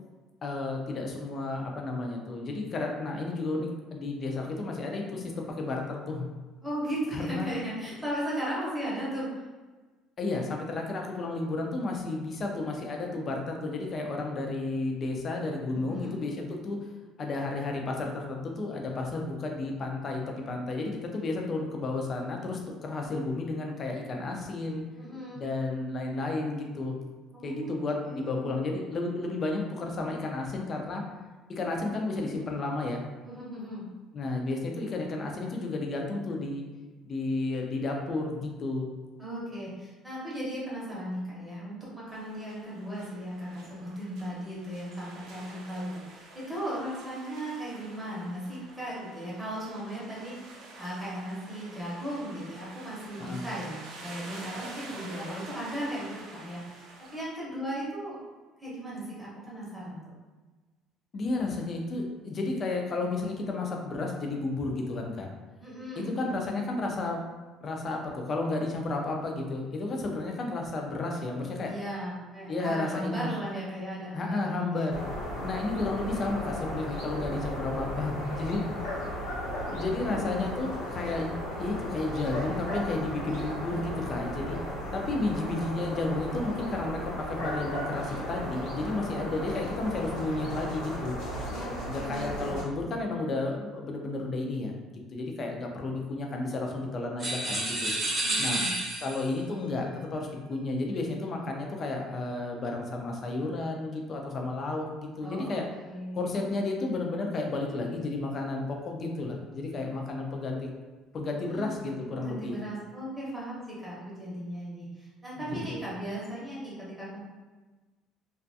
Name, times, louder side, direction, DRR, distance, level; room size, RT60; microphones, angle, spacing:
voice 1, 0.4-6.3 7.1-7.5 10.2-16.9 17.2-24.8 25.3-26.9 27.4-31.0 31.5-33.0 34.1-36.7 37.0-38.9 53.2-53.4 61.1-65.3 66.0-67.2 67.6-71.7 72.5-73.3 74.1-75.0 75.4-78.6 79.7-84.6 84.9-91.1 91.9-97.9 98.4-98.6 99.0-105.7 106.1-110.7 111.1-112.6 115.7-115.8, left 2 dB, 30° left, 1 dB, 0.4 m, -32 dB
voice 2, 6.6-9.5 15.7-16.1 24.9-25.4 27.3-28.6 33.2-33.9 34.6-35.1 39.2-56.9 57.1-58.2 58.6-60.1 65.6-66.5 71.7-74.9 79.6-80.3 88.8-89.2 91.4-92.5 98.2-98.7 105.2-106.4 111.5-117.2, equal, 5° right, -8 dB, 0.8 m, -37 dB
sound 1, 42.1-57.2, right 2 dB, 75° right, 0.5 m, -48 dB
sound 2, 74.9-92.6, equal, 75° left, 0.7 m, -35 dB
sound 3, 97.2-99.4, right 1 dB, 30° right, 0.9 m, -30 dB
2.4 x 2.2 x 2.6 m, 1.3 s
cardioid pair, 155°, 0 cm